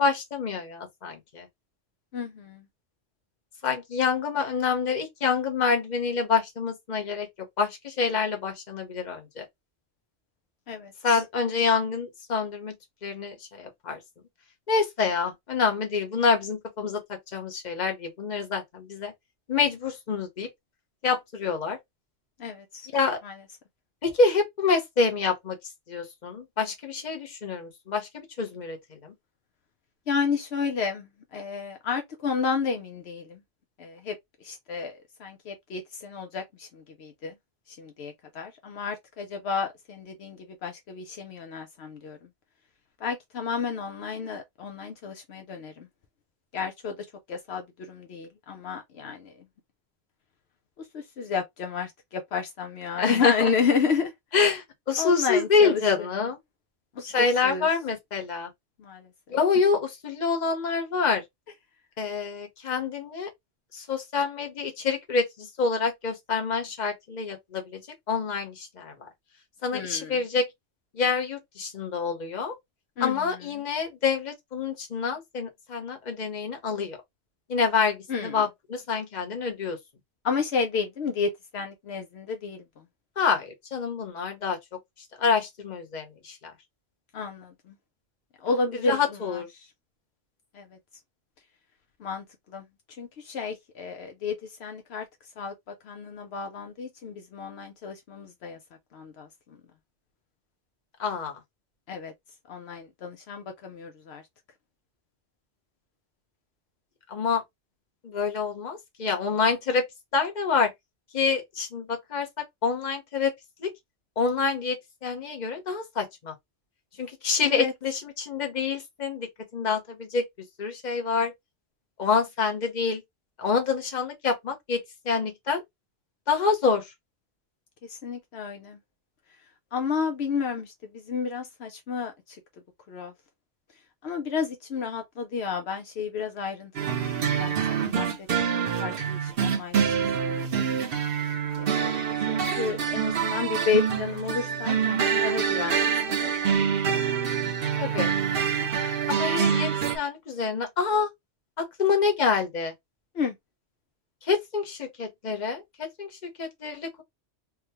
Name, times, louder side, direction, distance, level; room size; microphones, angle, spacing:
voice 1, 0.0-1.5 3.6-7.3 7.6-9.4 11.0-12.7 13.0-14.0 14.7-19.1 19.5-20.5 21.0-21.8 22.9-23.2 24.0-25.6 25.9-29.1 53.0-53.5 54.3-56.4 57.1-58.5 59.3-61.2 62.0-63.3 63.7-67.8 68.1-69.1 69.6-70.5 70.9-72.5 73.0-77.0 77.5-79.8 83.2-84.6 85.2-86.5 88.8-89.5 101.0-101.4 107.1-107.4 108.0-109.8 110.1-110.7 111.1-113.3 113.6-113.7 114.2-114.8 115.0-116.3 117.0-120.2 120.6-121.3 122.0-123.0 123.4-124.8 125.0-125.6 126.3-126.9 147.8-148.1 149.1-151.1 151.6-152.7 154.2-157.0, left 5 dB, 45° left, 1.0 m, -27 dB
voice 2, 2.1-2.6 10.7-11.2 22.4-22.9 23.2-23.3 30.1-33.4 33.8-34.2 34.4-37.3 37.7-42.2 43.0-45.9 46.5-47.0 47.3-49.3 50.9-54.1 55.0-55.8 57.0-57.7 58.8-59.1 69.7-70.1 73.0-73.2 78.1-78.4 80.2-82.6 87.1-87.7 88.4-89.0 90.5-90.7 92.0-92.6 93.0-95.1 95.4-95.5 95.8-98.6 98.9-99.3 101.9-102.1 102.5-104.2 117.4-117.7 127.9-128.8 129.7-132.4 132.9-133.1 134.0-138.1 138.4-139.9 140.2-140.7 141.6-146.3 153.1-153.3, left 5 dB, 75° left, 0.9 m, -31 dB
sound 1, 136.7-150.0, right 7 dB, 60° right, 0.9 m, -26 dB
3.5 x 2.2 x 2.8 m
omnidirectional pair, 1.1 m